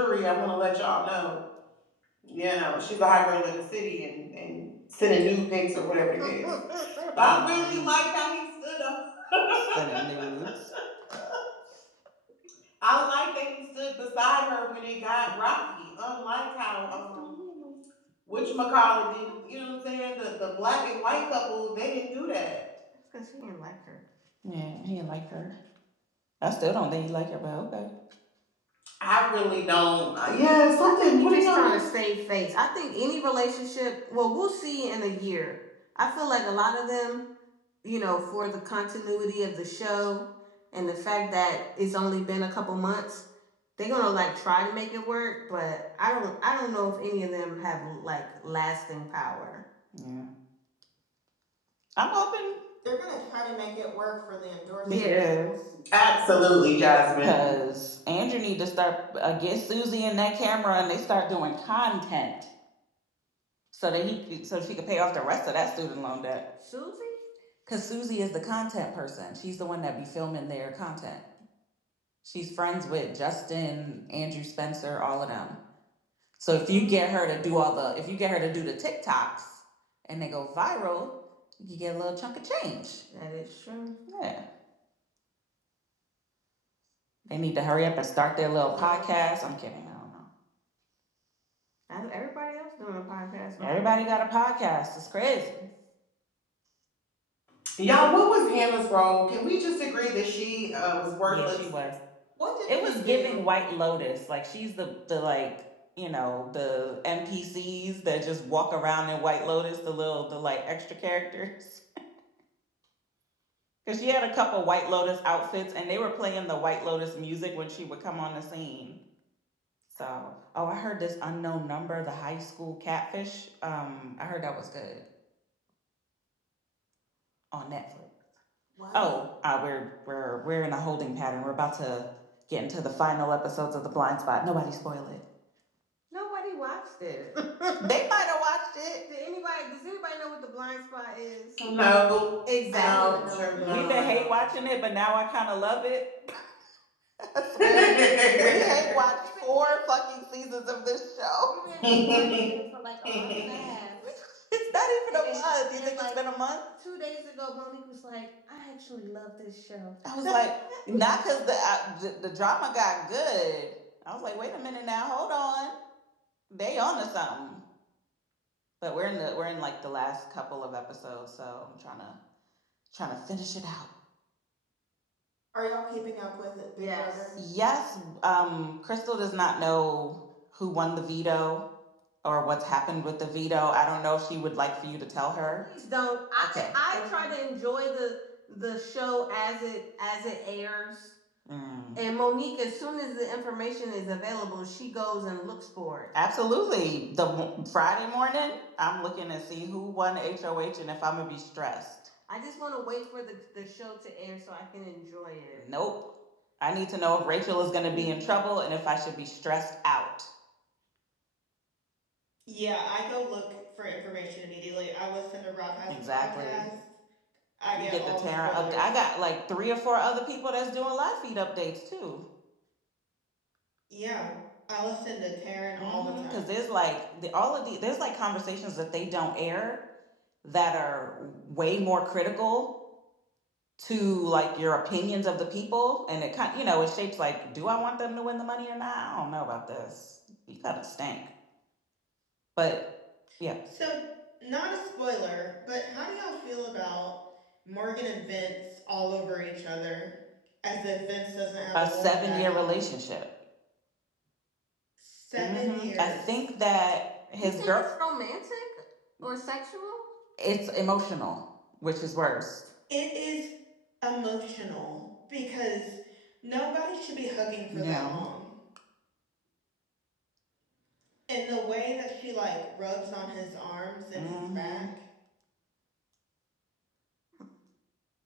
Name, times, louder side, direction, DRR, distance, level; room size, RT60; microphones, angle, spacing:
voice 1, 0.0-1.4 2.2-4.6 5.0-6.5 7.2-10.8 11.1-11.4 12.8-17.2 18.3-22.6 29.0-31.7 55.9-57.5 97.8-101.6 141.6-142.2 142.8-143.1 143.4-144.2 147.6-148.5 148.8-148.9 151.8-152.5 153.0-153.7, left 1 dB, 10° left, -7 dB, 1.2 m, -25 dB
voice 2, 6.2-8.0 9.7-10.7 11.1-11.2 16.9-17.8 18.3-18.5 23.1-24.0 24.4-25.6 26.4-27.9 30.9-35.6 36.0-37.2 37.8-40.2 40.7-43.2 43.8-49.6 49.9-50.3 52.0-52.6 54.8-55.6 57.2-62.3 63.7-67.2 67.7-71.2 72.3-75.6 76.4-79.3 80.1-81.1 81.6-84.4 87.3-90.2 91.9-95.7 101.3-101.9 102.7-105.5 106.0-111.8 113.9-119.0 120.0-125.0 127.5-128.1 128.9-132.1 132.5-135.2 136.1-141.5 142.5-143.0 143.6-146.8 147.2-148.0 148.4-163.7 164.1-165.8 166.5-167.6 168.8-172.1 172.9-173.9 176.8-177.1 177.4-180.2 180.5-181.6 182.2-188.2 188.5-191.1 191.5-201.9 202.3-205.9 206.6-210.3 215.9-216.7 217.8-222.2 225.8-229.8 230.4-232.7 233.8-239.9 240.5-241.2 242.6-242.8 243.4-243.6 251.7-253.3 255.4-257.0 257.3-258.7 259.2-260.1 260.4-261.4 261.8-262.6 267.7-268.2 274.1-274.9, right 2 dB, 15° right, 5 dB, 0.3 m, -30 dB
voice 3, 52.8-55.5 88.7-89.0 102.4-103.4 128.8-129.1 142.7-143.8 175.5-177.3 186.9-187.2 207.9-208.0 212.5-216.7 217.6-218.8 223.9-224.4 224.7-226.5 243.3-243.4 243.7-244.0 244.4-247.1 247.7-250.1 250.6-252.9 255.0-256.2 262.9-263.5 264.0-265.0 265.3-268.5 271.3-274.9, right 3 dB, 70° right, -1 dB, 0.8 m, -34 dB
4.3 x 3.3 x 3.1 m, 0.90 s
head